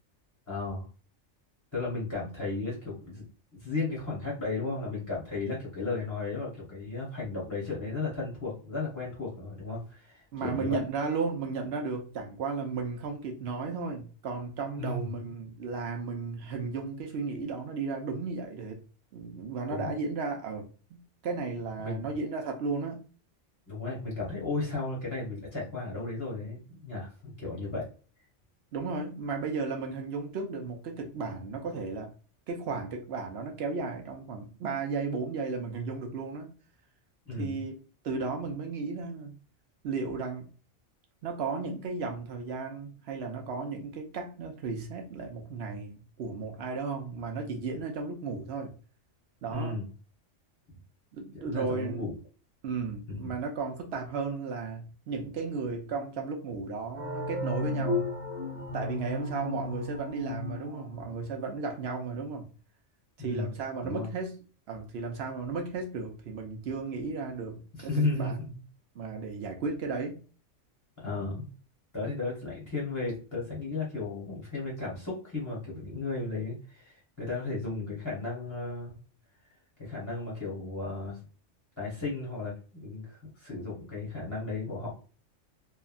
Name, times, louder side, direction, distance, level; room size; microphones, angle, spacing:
voice 1, 0.5-0.9 1.7-3.2 3.5-10.8 14.8-15.1 19.7-19.9 21.8-22.0 23.7-27.9 37.2-37.6 49.5-49.9 51.3-52.1 53.1-53.3 63.2-63.5 63.8-64.1 67.8-68.5 71.0-71.5 71.9-78.9 79.8-81.2 81.8-84.9, left 3 dB, 15° left, 0.9 m, -34 dB
voice 2, 10.3-18.8 19.1-23.0 28.7-32.1 32.5-36.5 37.4-39.4 39.8-40.5 41.2-48.7 49.4-49.8 51.1-52.1 52.6-58.1 58.7-62.5 63.2-64.4 64.7-68.4 69.0-70.2, right 4 dB, 65° right, 0.8 m, -34 dB
sound 1, 57.0-61.5, left 2 dB, 20° right, 0.3 m, -34 dB
3.2 x 2.1 x 2.3 m
omnidirectional pair, 1.3 m